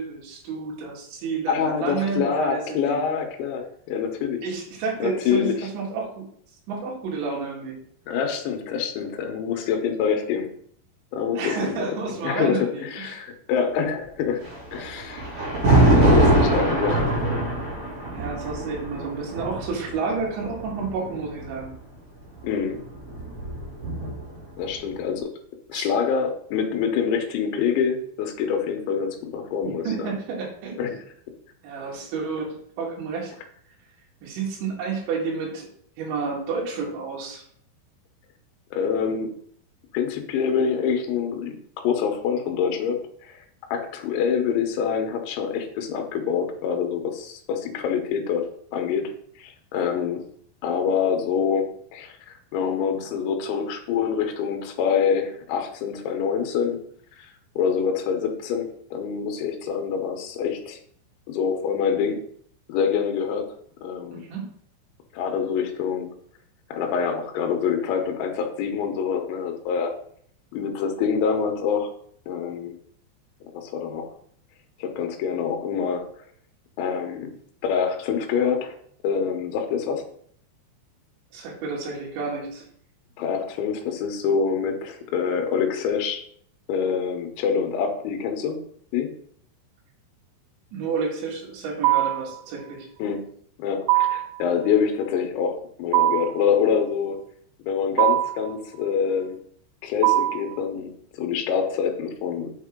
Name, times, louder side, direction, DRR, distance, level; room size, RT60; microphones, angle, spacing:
voice 1, 0.0-3.0 4.4-6.3 6.7-7.8 11.3-13.2 18.1-21.7 25.7-25.9 29.6-30.9 31.6-33.3 34.2-35.7 36.0-37.4 64.1-64.5 81.3-82.6 90.7-92.9, right 5 dB, 65° right, -3 dB, 4.0 m, -30 dB
voice 2, 1.5-4.4 5.0-5.7 8.1-10.5 11.1-11.7 12.2-14.4 14.7-15.3 16.0-17.1 22.4-22.8 24.6-25.3 25.7-29.8 30.8-31.0 38.7-39.3 39.9-41.6 41.8-43.4 43.7-49.1 49.4-50.2 50.6-56.8 57.2-60.8 61.3-62.2 62.7-63.4 63.8-64.2 65.1-66.1 66.7-69.9 70.5-71.9 72.3-72.8 73.5-74.1 74.8-76.1 76.8-77.3 77.6-78.7 79.0-80.0 83.2-86.2 86.7-88.6 88.9-89.1 93.0-93.3 93.6-97.2 97.7-99.4 99.8-100.9 101.2-102.5, left 7 dB, 75° left, 4 dB, 3.1 m, -26 dB
Thunder, 14.4-21.6 22.7-24.4, right 1 dB, 50° right, 4.0 m, -22 dB
sound 1, 91.8-92.3 93.9-94.4 95.9-96.4 98.0-98.5 100.0-100.5, right 17 dB, 85° right, 2.6 m, -21 dB
7.9 x 5.5 x 3.7 m, 0.63 s
omnidirectional pair, 5.9 m